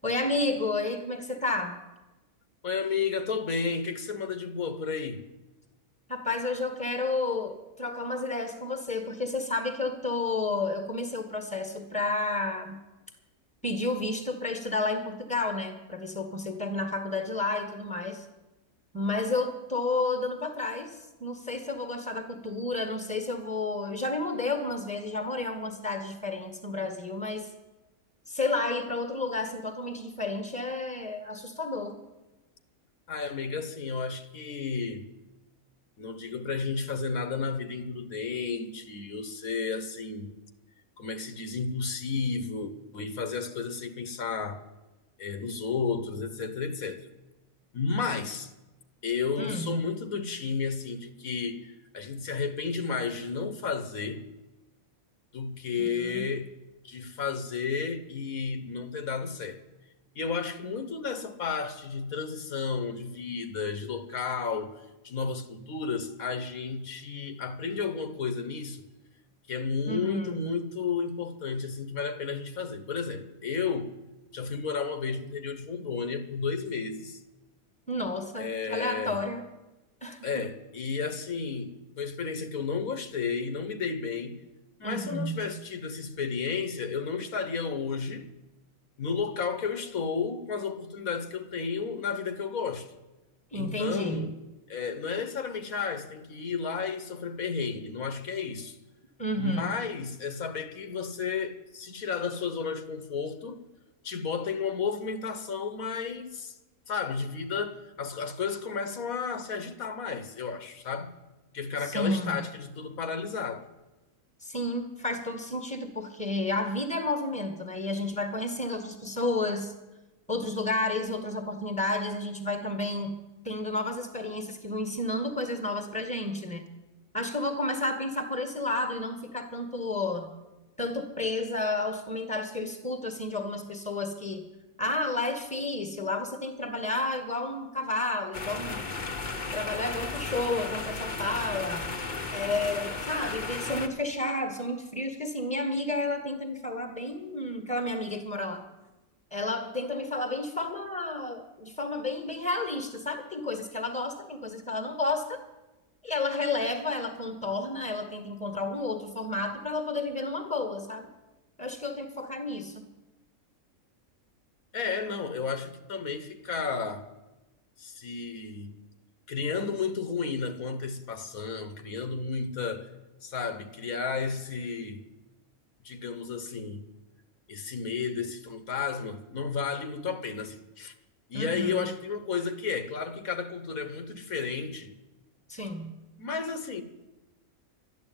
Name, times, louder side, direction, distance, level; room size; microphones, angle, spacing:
voice 1, 0.0-1.8 6.1-12.8 13.6-18.3 18.9-27.5 28.3-32.0 49.4-49.9 55.8-56.2 69.9-70.5 77.9-79.4 80.0-80.3 84.8-85.5 93.5-94.4 99.2-99.8 111.8-112.4 114.4-119.7 120.3-123.2 123.4-126.6 127.1-130.3 130.8-134.4 134.8-138.8 139.5-141.9 142.3-148.7 149.3-155.4 156.0-161.1 161.6-162.9 181.3-181.9 185.5-186.0, left 2 dB, 5° left, 1.8 m, -31 dB
voice 2, 2.6-5.3 33.1-35.0 36.0-40.3 41.0-44.6 45.2-47.1 47.7-48.5 49.0-54.2 55.3-56.5 56.8-59.6 60.1-68.8 69.5-73.9 74.3-77.2 78.4-79.2 80.2-84.4 84.8-88.3 89.0-92.9 93.5-94.3 94.7-98.8 99.4-103.6 104.0-106.5 106.9-111.1 111.5-113.7 164.7-167.1 167.8-168.8 169.3-172.9 173.2-175.0 175.8-176.8 177.5-180.9 181.3-184.9 186.2-186.8, left 5 dB, 75° left, 1.5 m, -32 dB
sound 1, 138.3-143.9, left 3 dB, 35° left, 1.3 m, -35 dB
12.5 x 11.0 x 8.8 m
omnidirectional pair, 1.5 m